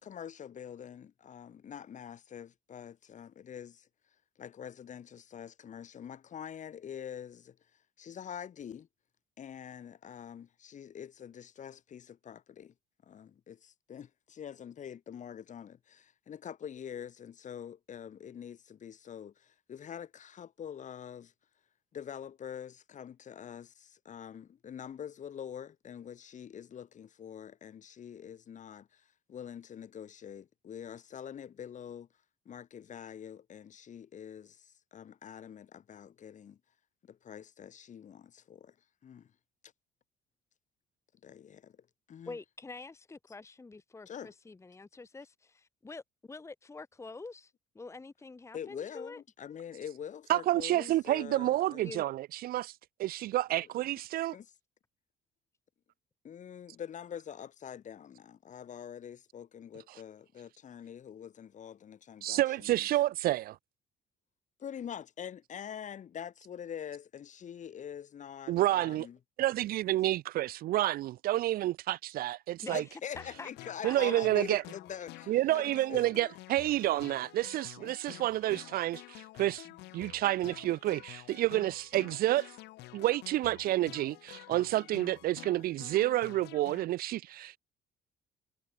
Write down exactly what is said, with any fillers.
commercial building, um, not massive, but um, it is like residential slash commercial. My client is, she's a high D, and um, she it's a distressed piece of property. Um, it's been, she hasn't paid the mortgage on it in a couple of years, and so um, it needs to be sold. We've had a couple of developers come to us. Um, the numbers were lower than what she is looking for, and she is not willing to negotiate. We are selling it below market value, and she is um, adamant about getting the price that she wants for it. Hmm. So there you have it. Hmm. Wait, can I ask a question before Sure, Chris even answers this? Will will it foreclose? Will anything it happen to will. it? I mean, it will How come she hasn't foreclose. paid the Uh, I mortgage mean, on it? She must. Has she got equity still? Mm, the numbers are upside down now. I've already spoken with the, the attorney who was involved in the So it's transaction, a and short sale, pretty much, and and that's what it is. And she is not. run. Um, I don't think you even need Chris. Run. Don't even touch that. It's like okay, you're not even all I going to needed get. to know. You're not even going to get paid on that. This is this is one of those times, Chris. You chime in if you agree that you're going to exert way too much energy on something that there's going to be zero reward. And if she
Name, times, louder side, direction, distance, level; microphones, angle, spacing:
voice 1, 0.0-3.9 4.4-7.6 8.0-8.9 9.4-12.7 13.0-21.3 21.9-32.1 32.5-36.6 37.0-38.7 39.0-39.3 41.2-41.8 42.1-42.4 44.1-44.3 48.5-51.9 53.6-53.7 54.3-54.5 56.2-62.9 64.6-69.2 72.7-76.0 77.8-78.0 79.6-79.8 84.8-84.9, left 8 dB, 45° left, 3.8 m, -45 dB
voice 2, 42.2-49.2 51.8-52.0 72.6-73.5 73.8-74.2, left 3 dB, 15° left, 1.2 m, -46 dB
voice 3, 50.3-52.7 53.0-54.3 62.2-63.6 68.5-69.1 69.4-72.8 73.8-74.6 75.3-79.7 79.9-82.5 82.9-87.6, right 15 dB, 60° right, 0.4 m, -29 dB
sound 1, 73.1-86.9, left 18 dB, 80° left, 0.9 m, -50 dB
cardioid pair, 110°, 17 cm